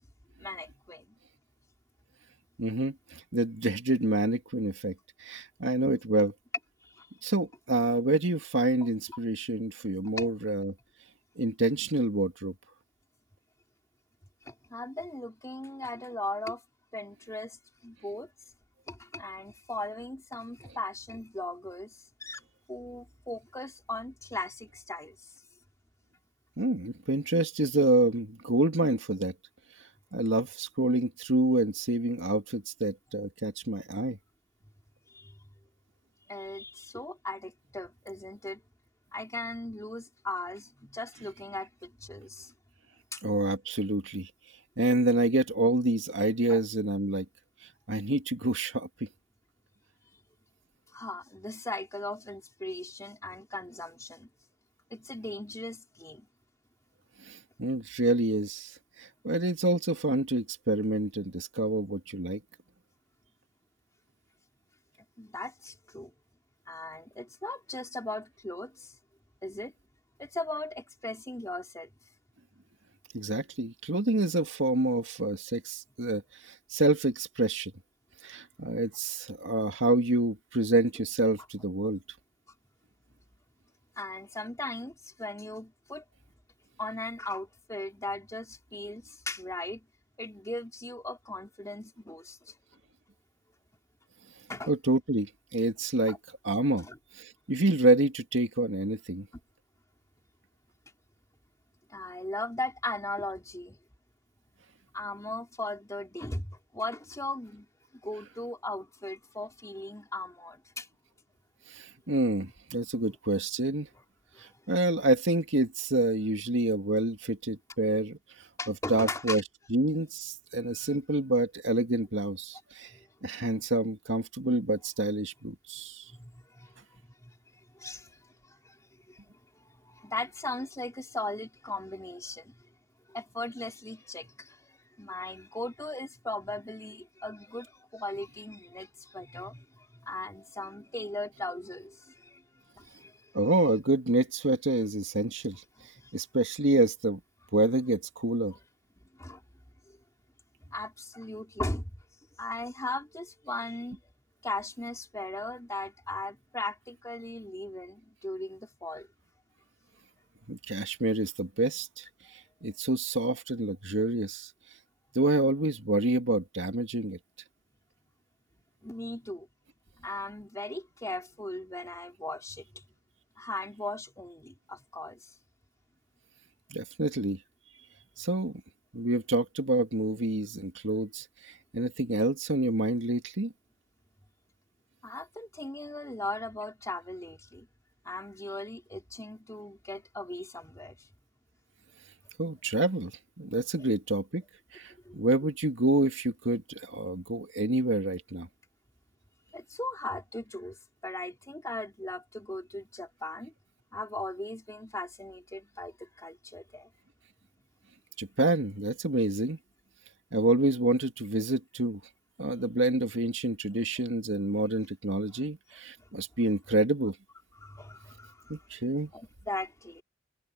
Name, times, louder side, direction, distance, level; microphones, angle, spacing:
voice 1, 0.4-1.1 6.8-7.2 9.1-9.2 10.2-10.3 14.5-16.6 16.9-18.3 18.9-22.4 22.7-25.3 35.1-35.3 36.3-38.6 39.1-42.5 43.1-43.2 46.5-46.6 50.9-54.3 54.9-56.3 65.2-66.1 66.7-68.9 69.4-69.7 70.2-71.9 84.0-86.0 86.8-89.9 90.2-92.5 94.5-94.7 96.1-96.2 96.8-97.0 101.9-103.8 104.9-107.7 108.0-110.9 114.3-114.8 118.6-119.4 120.8-121.0 122.9-123.1 123.5-123.6 126.1-127.4 127.7-128.8 129.1-132.6 133.1-142.4 142.8-143.2 146.0-146.1 149.0-149.4 150.7-151.9 152.4-154.0 154.4-159.1 168.8-169.5 170.0-172.8 173.4-175.3 185.0-187.7 188.0-191.1 195.0-195.2 199.5-200.8 201.0-203.5 203.9-206.9 217.6-218.6 219.1-220.0, left 2 dB, 15° left, 4.1 m, -38 dB
voice 2, 2.6-4.9 5.2-6.3 7.2-10.7 11.4-12.5 26.6-29.3 30.1-34.2 43.2-44.3 44.8-47.2 47.9-49.1 57.2-62.4 73.1-77.7 78.2-82.0 94.7-96.2 96.4-96.9 97.1-99.3 111.7-113.9 114.7-118.2 118.9-119.4 119.7-122.9 123.2-126.1 143.3-145.6 146.1-147.2 147.5-148.5 160.5-162.0 162.6-164.5 165.1-167.2 176.7-177.4 178.2-178.6 178.9-183.5 192.4-194.4 194.7-198.5 208.2-209.6 210.3-212.0 212.4-217.2 218.5-219.1, right 2 dB, 65° right, 2.2 m, -27 dB
head